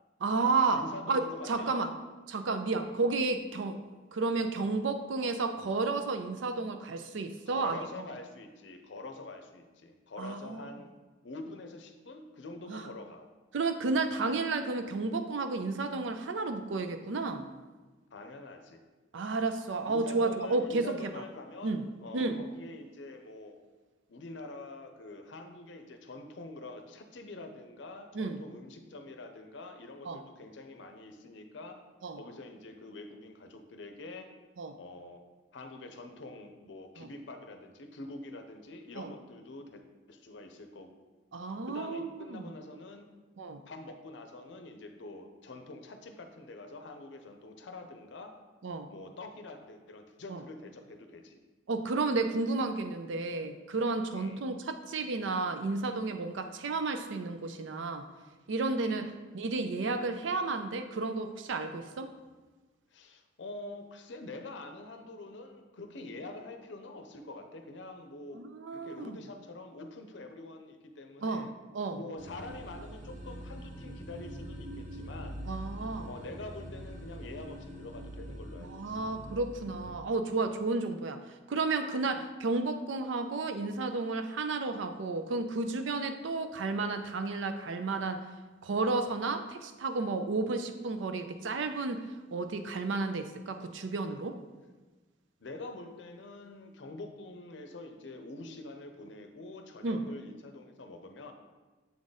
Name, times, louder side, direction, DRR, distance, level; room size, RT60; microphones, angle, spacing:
voice 1, 0.2-0.8 1.1-1.2 1.5-1.9 2.3-3.8 4.1-7.8 10.2-10.7 12.7-12.8 13.5-17.5 19.1-20.9 21.6-21.8 22.1-22.4 28.1-28.4 30.0-30.2 32.0-32.2 34.6-34.8 37.0-37.1 39.0-39.1 41.3-42.5 43.4-43.6 48.6-48.9 50.3-50.4 51.7-58.1 58.5-59.1 59.3-62.1 68.3-69.2 71.2-71.5 71.7-72.0 75.5-76.1 78.7-81.2 81.5-88.2 88.6-92.0 92.3-94.4 99.8-100.1, right 3 dB, 80° right, 8 dB, 0.5 m, -32 dB
voice 2, 0.7-1.9 2.8-3.0 7.5-10.9 11.2-13.2 18.1-18.8 19.9-23.6 24.1-31.8 32.2-34.3 34.8-35.2 35.5-40.9 41.7-43.1 43.7-48.4 48.9-51.4 54.1-54.4 58.8-59.1 62.9-68.4 68.7-71.5 71.9-75.4 76.1-79.0 82.1-82.2 95.4-101.3, left 2 dB, 70° left, 6 dB, 0.6 m, -45 dB
sound 1, 72.2-79.9, equal, 40° right, 0.8 m, -44 dB
7.2 x 3.7 x 4.0 m, 1.3 s
head